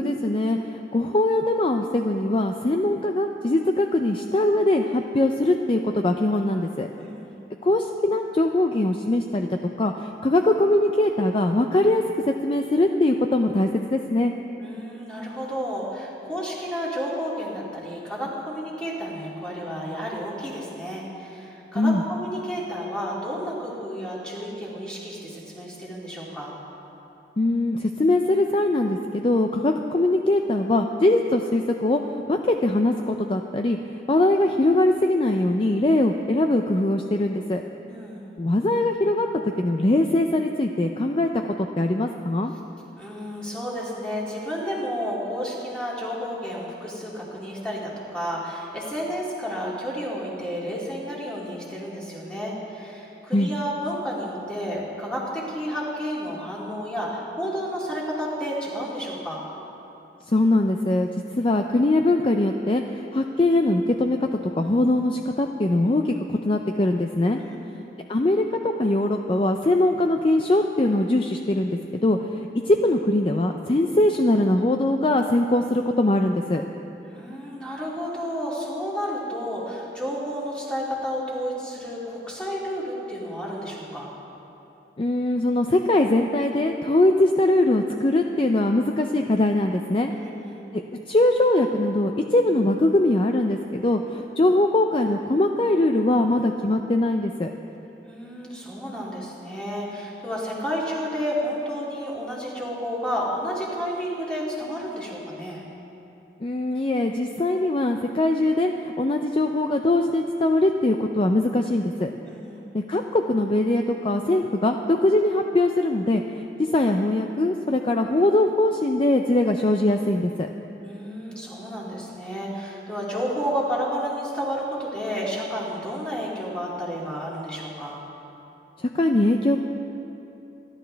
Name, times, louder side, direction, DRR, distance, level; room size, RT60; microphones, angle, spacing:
voice 1, 0.0-6.9 7.6-12.0 12.4-14.3 21.7-22.0 27.4-32.0 32.3-37.6 38.4-42.5 53.3-53.5 60.3-61.1 61.4-64.2 64.6-67.4 68.1-76.6 85.0-90.1 90.7-90.8 91.1-97.5 106.4-112.1 112.7-120.5 128.8-129.6, left 1 dB, 30° left, 5 dB, 0.4 m, -22 dB
voice 2, 6.9-7.4 14.6-26.5 37.8-38.3 43.0-59.4 67.4-67.7 77.0-84.1 90.1-90.7 98.1-105.6 112.3-112.6 120.8-128.0, equal, 5° left, -6 dB, 2.6 m, -31 dB
27.5 x 11.5 x 3.4 m, 2.9 s
head